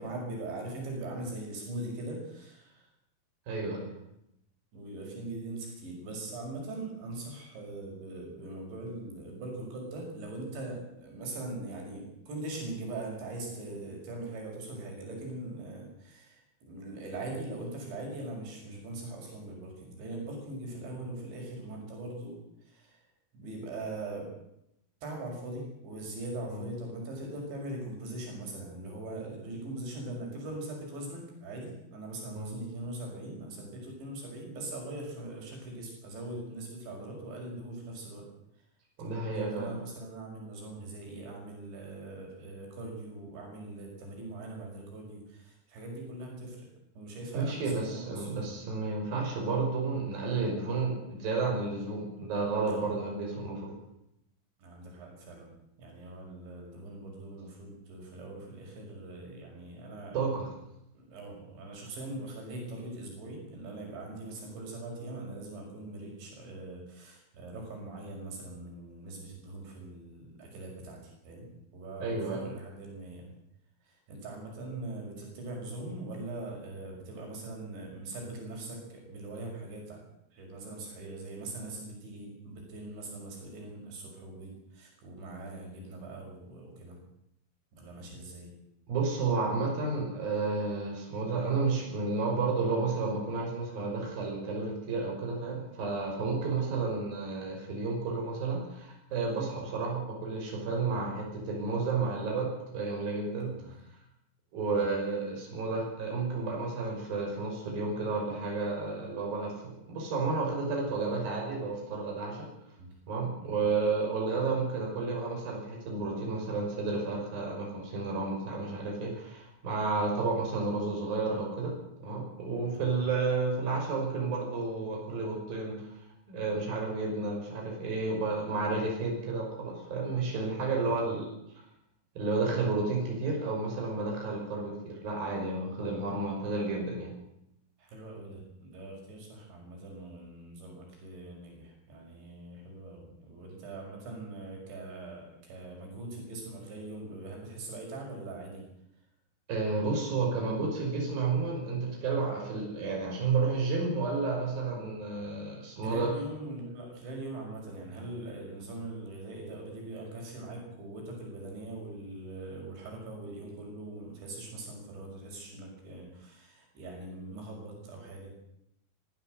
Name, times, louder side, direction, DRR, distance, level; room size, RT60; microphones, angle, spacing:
voice 1, 0.0-2.9 4.7-22.3 22.6-23.0 23.3-24.3 25.0-38.3 39.2-46.7 47.0-48.5 52.7-53.0 54.6-55.5 55.8-60.2 60.9-73.3 73.8-80.0 80.3-87.0 87.7-88.5 96.5-96.6 99.6-99.7 103.5-103.8 104.7-104.9 112.8-112.9 113.4-113.6 122.7-122.9 130.8-131.0 137.8-148.6 155.8-168.3, right 2 dB, 90° right, 0 dB, 8.2 m, -41 dB
voice 2, 3.5-3.8 26.5-26.6 32.4-32.5 39.0-39.7 47.3-53.7 60.1-60.5 72.0-72.4 88.9-103.5 104.5-112.5 113.1-121.7 122.0-125.8 126.3-131.3 132.2-137.1 149.5-156.1, right 3 dB, 55° right, 0 dB, 7.4 m, -31 dB
23.5 x 15.5 x 8.0 m, 0.79 s
omnidirectional pair, 5.1 m